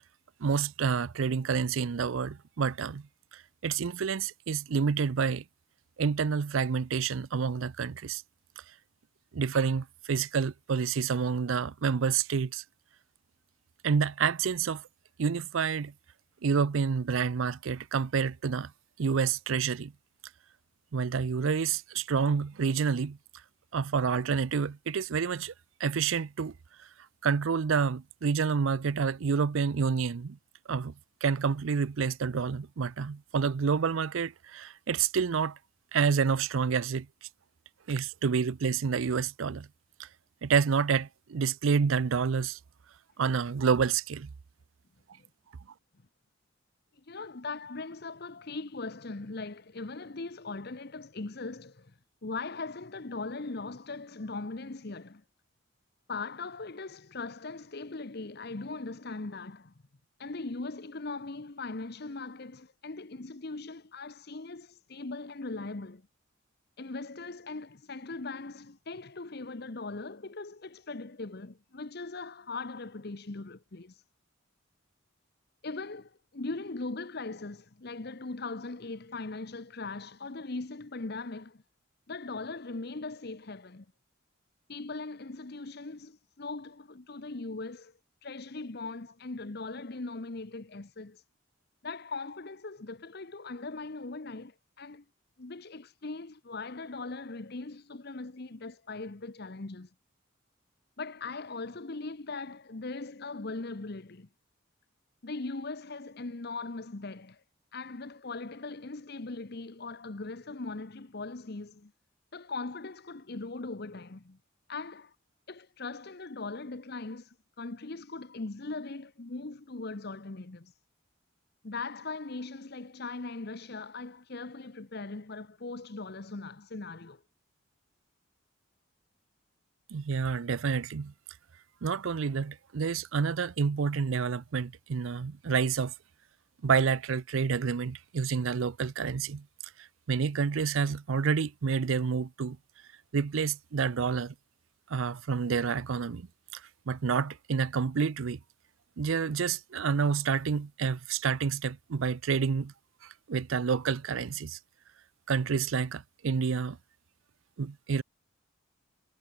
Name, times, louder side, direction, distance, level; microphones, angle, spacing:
voice 1, 0.4-3.1 3.3-5.4 6.0-8.2 9.3-12.6 13.8-14.8 15.2-15.9 16.4-18.7 19.0-19.9 20.9-23.2 23.7-25.5 25.8-26.5 27.2-30.4 30.7-30.9 31.2-35.6 35.9-37.1 37.9-39.7 40.0-40.1 40.4-42.6 43.2-44.3 129.9-131.1 131.8-135.9 136.6-139.5 139.8-142.6 143.1-144.3 144.9-146.3 146.5-146.6 146.9-148.4 149.0-152.7 153.0-154.6 155.3-156.8 157.6-158.0, right 6 dB, 75° right, 0.5 m, -28 dB
voice 2, 46.9-55.2 56.1-59.7 60.2-66.0 66.8-74.0 75.6-81.6 82.1-83.8 84.7-87.9 88.2-91.2 91.8-95.0 95.4-99.9 101.0-104.3 105.2-107.4 107.7-111.9 112.3-114.4 114.7-115.1 115.5-120.7 121.6-127.2, left 3 dB, 50° left, 1.0 m, -40 dB
head